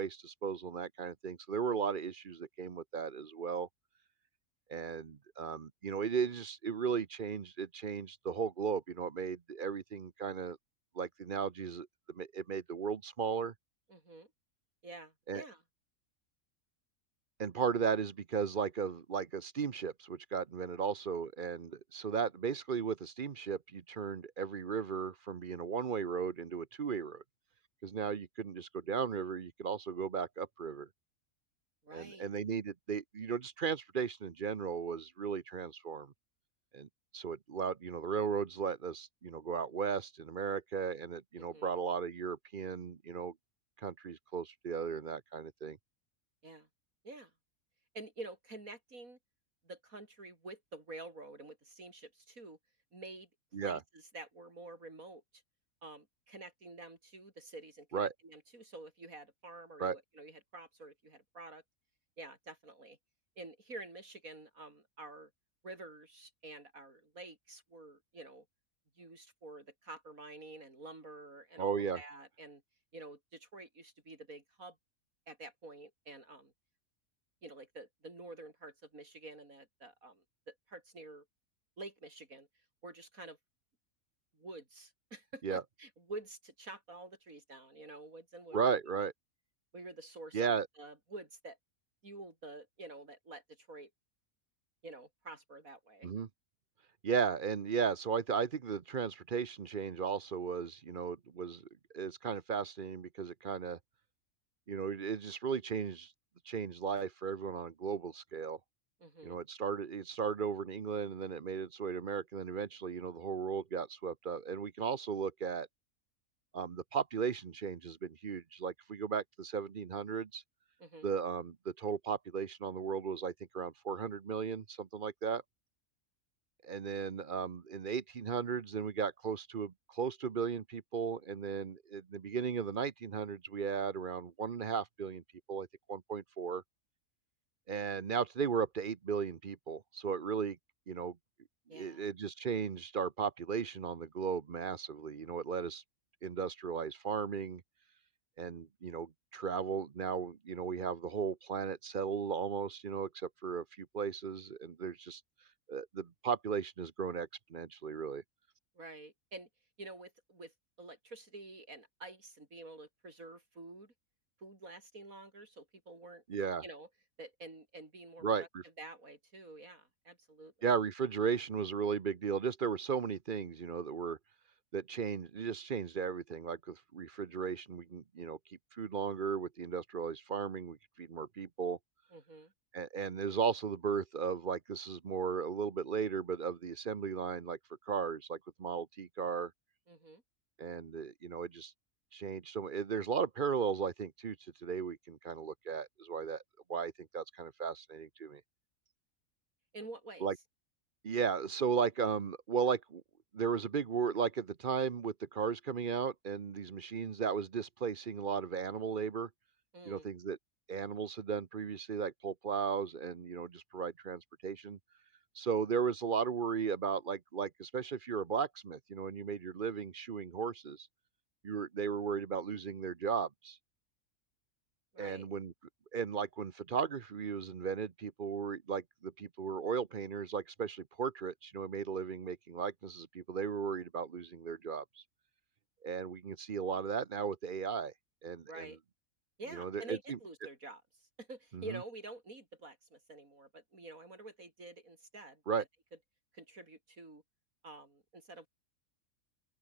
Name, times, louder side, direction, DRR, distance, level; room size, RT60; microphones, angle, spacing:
voice 1, 0.0-3.7 4.7-10.6 10.9-13.5 15.3-15.4 17.4-27.2 27.8-30.9 31.9-36.1 36.7-36.9 37.1-43.3 43.8-45.8 53.5-53.8 57.9-58.1 59.8-60.0 71.6-72.0 85.4-85.6 88.5-89.1 90.3-90.7 96.0-96.3 97.0-101.6 101.9-103.8 104.7-106.1 106.5-108.6 109.2-115.7 116.5-120.4 121.0-125.4 126.6-135.2 135.5-136.6 137.7-140.6 140.9-141.2 141.7-145.8 146.2-147.6 148.4-155.2 155.7-158.2 166.3-166.6 168.2-168.6 170.6-174.2 174.7-181.8 182.7-187.6 187.9-189.5 190.6-191.7 192.1-196.4 196.7-198.4 200.2-200.4 201.0-203.0 203.3-209.3 209.9-210.4 210.7-214.8 215.3-220.9 221.4-223.6 225.0-225.5 225.9-234.8 235.8-237.9 238.2-238.7 239.5-240.2 241.5-241.8 245.5-245.6, right 6 dB, 45° right, 0.9 m, -36 dB
voice 2, 13.9-14.3 14.8-15.6 31.8-32.3 41.4-41.7 46.4-46.7 47.0-47.3 47.9-49.2 49.6-52.6 52.9-53.3 53.6-55.2 55.8-61.6 62.2-63.0 63.4-65.3 65.6-68.5 69.0-72.6 72.9-74.8 75.3-76.5 77.4-81.3 81.8-82.5 82.8-83.4 84.3-88.8 89.7-91.6 92.0-93.9 94.8-96.1 109.0-109.4 120.8-121.1 141.7-142.1 158.8-159.5 159.8-163.9 164.4-166.2 166.6-166.9 167.2-168.5 168.8-170.7 182.1-182.5 189.9-190.2 199.7-200.3 209.7-210.1 224.9-225.3 238.5-238.8 239.4-245.4 246.3-247.2 247.6-248.5, right 2 dB, 80° right, 5.3 m, -49 dB
open air
omnidirectional pair, 1.4 m